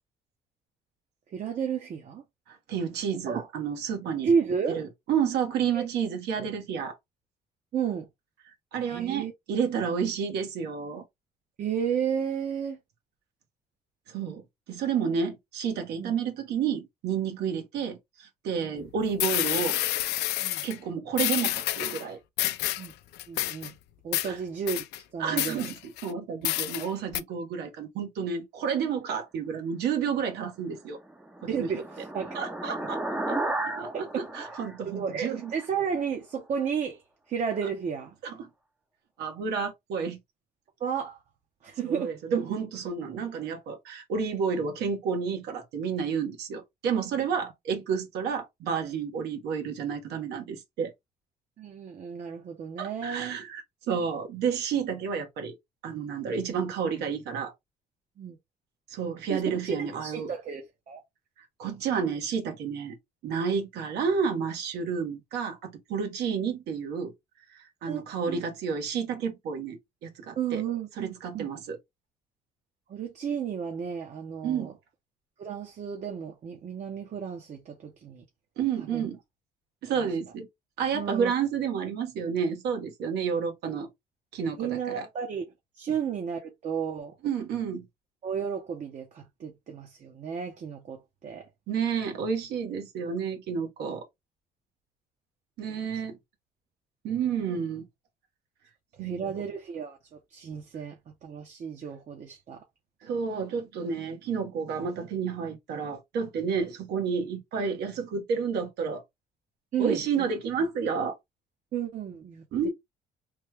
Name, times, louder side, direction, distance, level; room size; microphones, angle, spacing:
voice 1, 1.3-2.2 3.3-3.5 4.2-4.9 5.7-5.9 6.3-6.5 7.7-8.1 8.8-9.3 11.6-12.8 15.9-16.1 17.4-17.6 18.6-18.9 20.4-20.7 22.8-22.9 23.3-23.7 24.0-24.8 25.1-25.7 31.5-32.3 33.9-34.3 34.8-37.0 37.3-38.1 40.8-41.2 41.6-42.1 51.6-53.4 58.2-58.4 59.3-61.0 67.9-68.0 68.3-68.4 70.4-71.5 72.9-74.7 75.4-78.2 78.9-79.1 80.0-80.1 80.9-81.3 84.6-87.2 88.2-91.5 98.9-102.6 109.7-110.3 111.7-112.7, right 7 dB, 45° right, 0.7 m, -33 dB
voice 2, 2.5-4.3 4.8-7.0 8.7-11.0 14.1-14.4 14.7-19.8 20.6-22.5 24.2-24.4 25.2-25.7 26.0-31.0 31.4-31.7 32.3-33.4 33.8-35.5 38.2-38.5 39.2-40.2 41.8-50.9 52.8-55.5 55.8-57.5 58.9-60.3 61.6-63.0 63.2-67.1 67.5-70.6 71.0-71.8 74.4-74.7 78.6-79.2 79.8-80.5 80.8-83.9 84.3-85.1 87.2-87.8 91.7-94.0 95.6-96.2 97.0-97.8 99.0-99.4 103.0-109.0 109.8-111.2 112.5-112.7, right 6 dB, 80° right, 1.1 m, -30 dB
sound 1, 18.8-18.9 19.2-20.8 21.2-22.0 22.4-22.9 23.2-23.7 24.1-24.3 24.7-25.0 25.4-26.1 26.4-26.9 27.1-27.2, left 15 dB, 80° left, 0.4 m, -29 dB
sound 2, 30.9-35.6, right 2 dB, 5° right, 0.5 m, -34 dB
3.2 x 2.2 x 3.2 m
cardioid pair, 110°, 17 cm